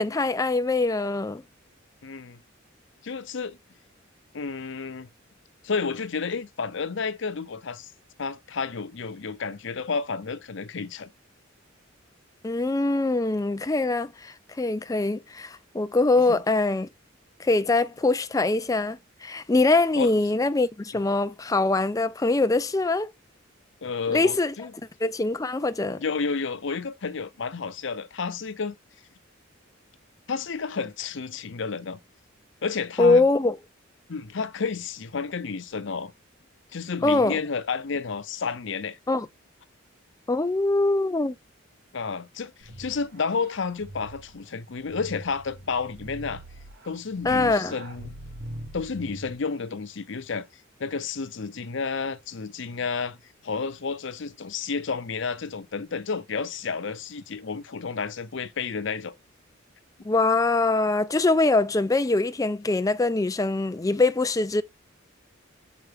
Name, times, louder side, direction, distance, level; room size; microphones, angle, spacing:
voice 1, 0.0-1.4 12.4-16.9 17.4-23.1 24.1-24.5 25.0-26.0 33.0-33.6 37.0-37.4 39.1-39.3 40.3-41.4 47.2-47.7 60.0-64.6, left 2 dB, 15° left, 0.4 m, -23 dB
voice 2, 2.0-2.4 3.0-3.6 4.3-5.1 5.6-7.9 8.2-11.1 16.3-16.4 19.9-20.1 23.8-24.7 26.0-28.7 30.3-32.0 32.6-33.3 34.1-36.1 36.7-39.0 41.9-46.4 46.9-48.2 48.7-50.4 50.8-53.2 53.4-59.1, left 5 dB, 65° left, 0.6 m, -31 dB
sound 1, 42.6-49.5, right 1 dB, 55° right, 1.1 m, -42 dB
6.8 x 4.5 x 3.4 m
head